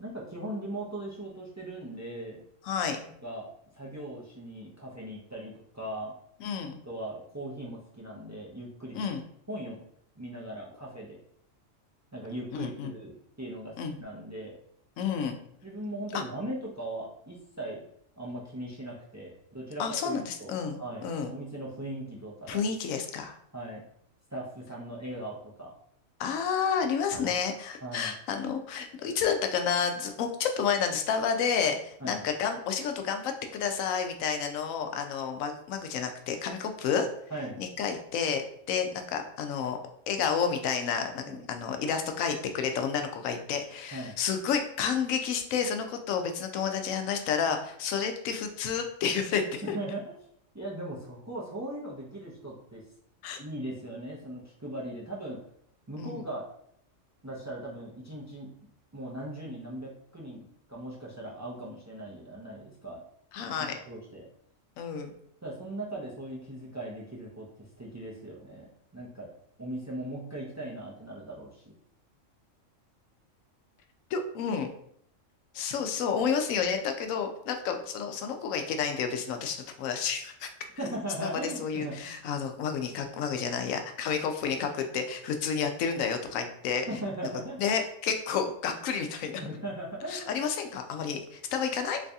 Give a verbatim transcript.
なんか基本リモートで仕事してるんで、はい。なんか作業をしにカフェに行ったりとか、うん。あとはコーヒーも好きなんで、ゆっくりうん。本読みながらカフェでなんかゆっくりするっていうのが好きなんで、うん。うん。自分も本当にあ、豆とかは一切あんま気にしなくて、どちらあ、かとそうなんです。ういうと、ん。はい、おうん。店の雰囲気とか、雰囲気ですか。はい、スタッフさんの笑顔とか、ああ、ありますはい、ね。はい、あの、いつだったかな、ずもうちょっと前なんです、スタバで、はい、なんかがん、お仕事頑張ってくださいみたいなのを、あの、ママグじゃなくて、紙コップはい、に書いて、で、なんか、あの、笑顔みたいな、なんか、あの、イラスト描いてくれた女の子がいて、はい。すごい感激して、そのことを別の友達に話したら、それって普通って言われて、いや、でもそこ、そういうのできる人っていいですよね。その気配りで。多分、向こううん、が出したら多分一日もう何十人、何百人かもしかしたら会うかもしれないじゃないですか。一日はい。通して。うん。だからその中でそういう気遣いできる子って素敵ですよね。なんかお店ももう一回行きたいなってなるだろうし。で、うん。そうそう思いますよね。だけど、なんか、その、その子がいけないんだよ、別に私の友達が。スタバでそういう、あの、マグに書く、マグじゃないや、紙コップに書くって普通にやってるんだよとか言って、なんかね、結構がっくりみたいな。ありませんかあまり。スタバ行かない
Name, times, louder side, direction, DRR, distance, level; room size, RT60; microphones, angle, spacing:
voice 1, 0.0-2.5 3.2-6.1 6.9-9.1 9.5-9.8 10.2-11.2 12.1-13.7 14.0-14.6 15.6-17.9 18.2-20.5 20.8-22.6 23.5-23.8 24.3-25.8 27.1-27.3 27.8-28.1 32.0-32.2 37.3-37.6 41.3-41.4 43.9-44.2 49.6-50.0 50.5-52.8 53.4-55.4 55.9-56.4 57.2-58.5 58.9-63.0 63.4-64.3 65.4-69.3 69.6-71.7 80.8-82.1 86.9-87.6 89.4-90.3, right 1 dB, 25° right, -3 dB, 0.4 m, -39 dB
voice 2, 2.6-3.0 6.4-6.8 8.9-9.2 12.5-12.9 13.8-14.0 15.0-15.4 16.1-16.2 19.8-21.3 22.5-23.3 26.2-37.1 37.6-39.8 40.1-49.6 53.2-53.4 56.0-56.2 63.3-63.8 64.8-65.1 74.1-74.7 75.5-80.5 81.2-86.9 87.6-89.4 90.1-92.0, left 6 dB, 85° left, 6 dB, 1.0 m, -30 dB
3.1 x 2.7 x 3.4 m, 0.67 s
omnidirectional pair, 1.4 m